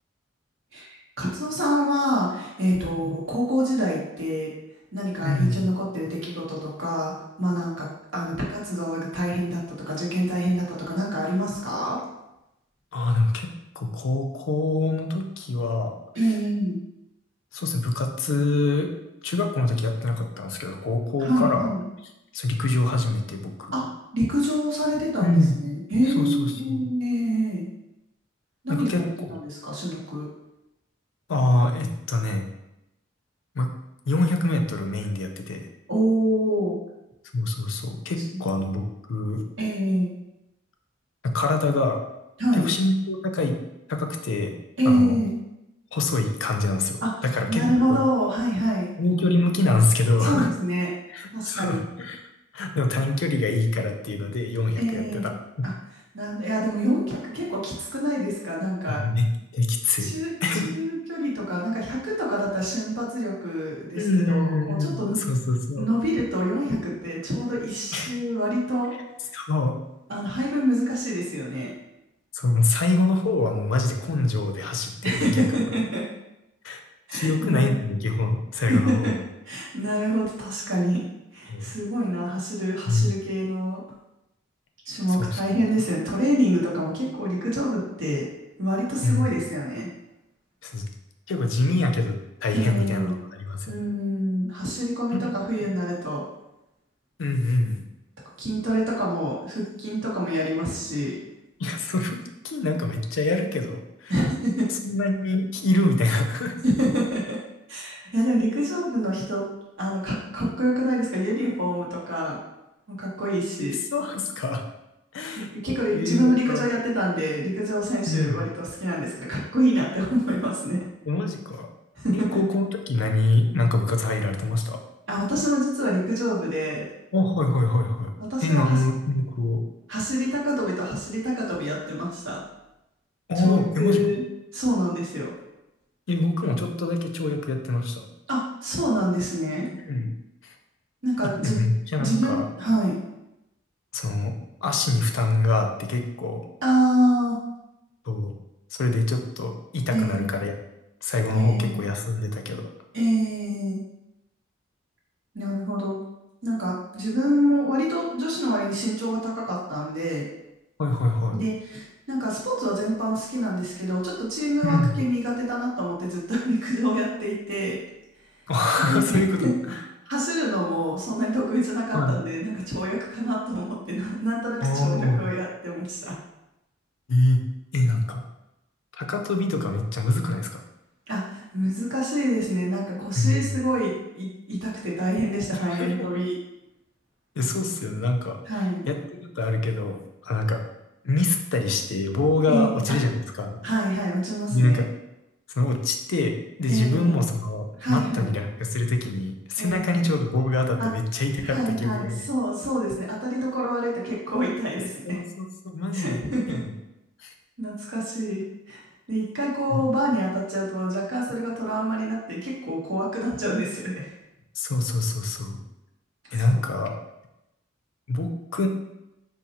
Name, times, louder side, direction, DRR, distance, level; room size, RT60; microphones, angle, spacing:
voice 1, 1.2-4.5 4.9-7.1 7.4-7.9 8.1-12.0 16.1-16.8 21.2-21.8 23.7-23.9 24.1-27.6 28.6-29.1 29.4-30.3 35.9-36.7 38.3-38.5 39.6-40.1 42.4-42.7 44.8-45.3 47.0-47.1 47.5-48.9 50.2-50.9 51.3-51.8 54.8-55.3 55.6-55.7 56.1-59.0 60.0-60.4 60.6-65.2 65.8-68.9 70.1-71.7 75.0-76.1 77.1-77.7 78.5-79.1 79.5-81.0 81.3-83.8 84.9-88.3 88.6-89.9 92.5-93.2 93.7-96.2 98.4-101.2 104.1-104.7 106.6-107.4 107.7-109.5 109.8-112.4 113.0-113.8 115.3-118.5 118.8-120.8 122.0-122.4 125.1-126.8 128.3-128.8 129.9-132.4 133.4-134.2 134.5-135.3 138.3-139.7 141.0-141.6 142.0-142.9 146.6-147.4 149.9-150.3 151.3-151.8 152.9-153.8 155.3-156.0 156.4-160.2 161.3-167.8 168.8-169.5 170.1-176.2 181.1-186.3 188.5-188.8 192.5-193.0 193.6-194.8 196.7-197.1 197.8-198.3 199.6-200.0 200.8-200.9 201.4-205.2 205.9-206.6 207.6-208.8 209.1-214.1 216.5-216.6, equal, 80° right, -4 dB, 1.0 m, -26 dB
voice 2, 5.2-5.7 12.9-16.0 17.5-18.9 19.2-21.7 22.3-23.7 25.2-25.6 26.1-26.9 28.7-29.0 29.3-29.4 31.3-32.5 33.6-33.7 34.1-35.7 37.3-39.4 41.2-42.0 42.6-43.5 43.9-44.5 44.8-45.2 45.9-48.0 49.0-50.5 51.1-52.2 52.5-55.3 55.6-55.7 58.9-60.1 60.4-60.7 63.9-65.9 67.9-68.1 69.3-69.7 72.3-75.5 76.6-76.8 77.1-79.2 81.5-81.6 82.9-83.1 85.2-85.4 89.0-89.3 90.6-90.9 91.3-93.7 95.1-95.3 97.2-97.8 101.6-104.1 104.8-106.6 113.6-114.6 115.1-115.5 115.9-116.7 118.1-118.4 121.1-121.7 122.1-124.8 127.1-128.1 128.4-129.6 133.3-134.0 136.1-138.0 139.9-140.1 141.4-142.5 143.9-144.4 144.6-146.4 148.1-148.3 148.8-150.5 151.0-152.7 160.8-161.4 164.6-165.0 168.5-169.8 171.9-172.2 174.6-175.2 177.1-177.4 177.7-178.2 179.0-180.5 183.2-183.6 185.7-186.1 187.4-188.4 188.9-190.6 191.0-193.6 194.5-194.9 195.6-196.3 196.6-202.2 205.1-206.2 206.5-206.7 207.2-207.3 209.7-209.8 214.6-215.6 216.3-217.0 218.1-218.7, left 2 dB, 80° left, 5 dB, 0.4 m, -25 dB
3.9 x 2.3 x 2.8 m, 0.89 s
head